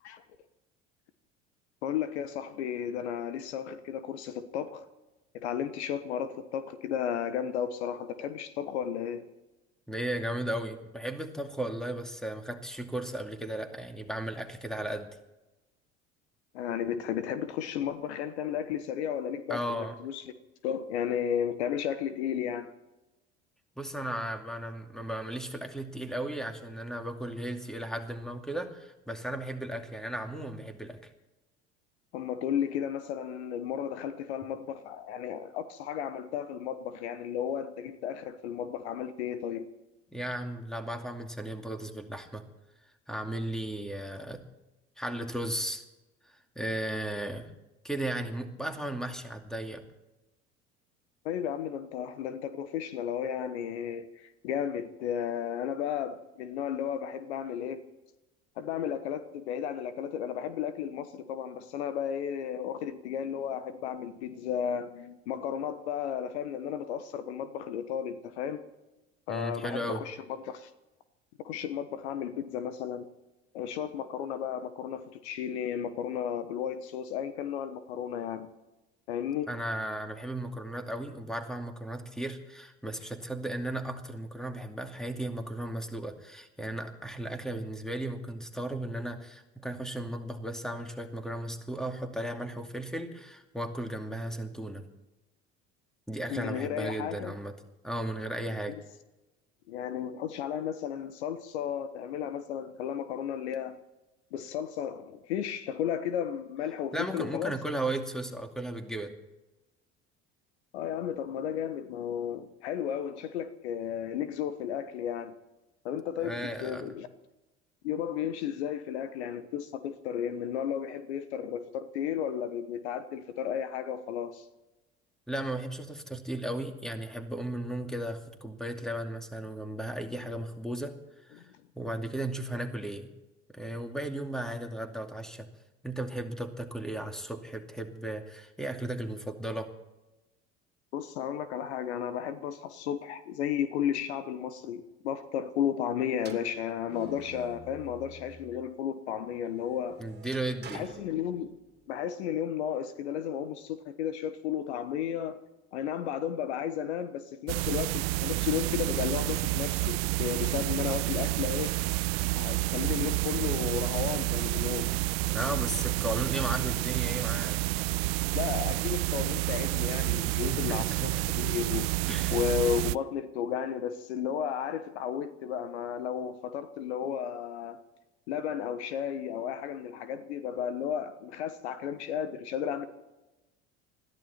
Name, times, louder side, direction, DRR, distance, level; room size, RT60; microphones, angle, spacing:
voice 1, 1.8-4.9 5.3-9.2 16.5-20.2 20.6-22.7 32.1-39.7 51.2-57.8 58.6-68.6 69.3-70.2 70.5-70.7 71.4-73.1 73.5-78.5 79.1-79.5 96.3-97.3 98.5-98.6 99.7-103.8 104.3-107.5 110.7-115.3 115.8-117.1 117.8-124.4 131.3-131.4 140.9-150.0 150.7-151.5 151.9-155.4 155.7-161.7 162.3-164.9 168.3-171.9 172.3-177.8 178.3-182.9, left 9 dB, 75° left, 12 dB, 1.2 m, -33 dB
voice 2, 9.9-15.1 19.5-20.0 23.8-31.1 40.1-42.4 43.1-44.4 45.0-45.8 46.6-47.5 47.8-49.8 69.3-70.0 79.5-94.8 96.1-97.5 97.8-98.8 106.9-109.2 116.2-117.0 125.3-131.0 131.2-131.5 131.7-133.1 133.5-135.5 135.8-139.7 150.0-150.8 165.3-167.9 170.5-171.3 172.1-172.4, right 1 dB, ahead, 5 dB, 2.4 m, -35 dB
sound 1, 146.2-148.6 149.0-151.9, right 3 dB, 30° right, 2.9 m, -49 dB
sound 2, 157.5-173.0, right 23 dB, 65° right, 0.5 m, -29 dB
21.0 x 14.5 x 4.4 m, 1.0 s
hypercardioid pair, 70°, 33 cm